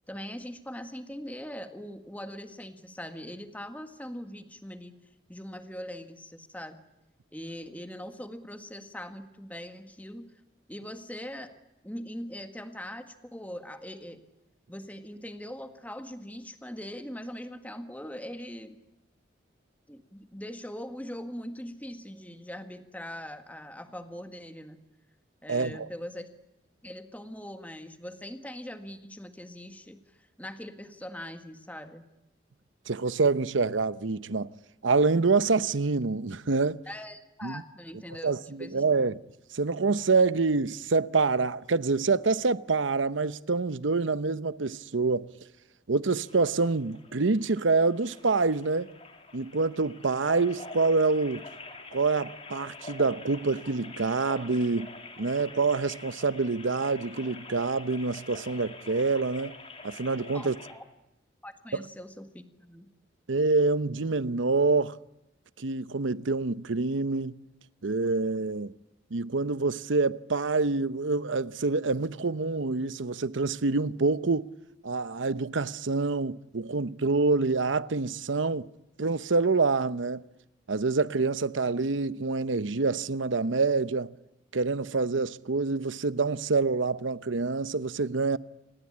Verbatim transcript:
também a gente começa a entender o, o adolescente, sabe? Ele estava sendo vítima ali de uma violência, sabe? E ele não soube processar muito bem aquilo. E você em, é, tentar, tipo, é, é, você entender o local de vítima dele, mas ao mesmo tempo ele deixou o jogo muito difícil de, de arbitrar a, a favor dele, né? É, é. Pelas ele tomou, mas você entende a vítima que existe naquele personagem, sabe? Você consegue enxergar a vítima, além do assassino, né? É, exato, entendeu? Assim, é, você não consegue separar, quer dizer, você até separa, mas estão os dois na mesma pessoa. Outra situação crítica é a dos pais, né? Enquanto pais, qual é, o, qual é a parte da culpa que lhe cabe, né? Qual a responsabilidade que lhe cabe numa situação daquela, né? Afinal de contas... Pode conhecer o seu filho. Né? É um de menor que cometeu um crime, é, e quando você é pai, é muito comum isso, você transferir um pouco a, a educação, o controle, a atenção para um celular, né? Às vezes a criança está ali com uma energia acima da média, querendo fazer as coisas, e você dá um celular para uma criança, você ganha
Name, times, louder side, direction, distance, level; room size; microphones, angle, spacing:
voice 1, 0.1-4.9 5.3-6.8 7.3-10.3 10.7-11.5 11.8-14.2 14.7-18.8 19.9-24.8 25.4-26.3 26.8-30.0 30.4-32.0 36.9-38.8 60.3-60.8 61.4-62.9, equal, 10° left, 1.7 m, -41 dB
voice 2, 25.5-25.9 32.9-34.5 34.8-36.8 37.4-37.6 38.2-39.2 39.5-45.3 45.9-48.9 49.3-51.4 51.9-54.9 55.2-59.5 59.8-60.6 61.7-61.8 63.3-65.0 65.6-67.4 67.8-68.7 69.1-74.5 74.8-78.7 79.0-80.2 80.7-84.1 84.5-88.4, right 3 dB, 85° right, 0.8 m, -26 dB
sound 1, 46.3-60.7, left 3 dB, 30° left, 3.1 m, -46 dB
26.0 x 20.0 x 8.7 m
head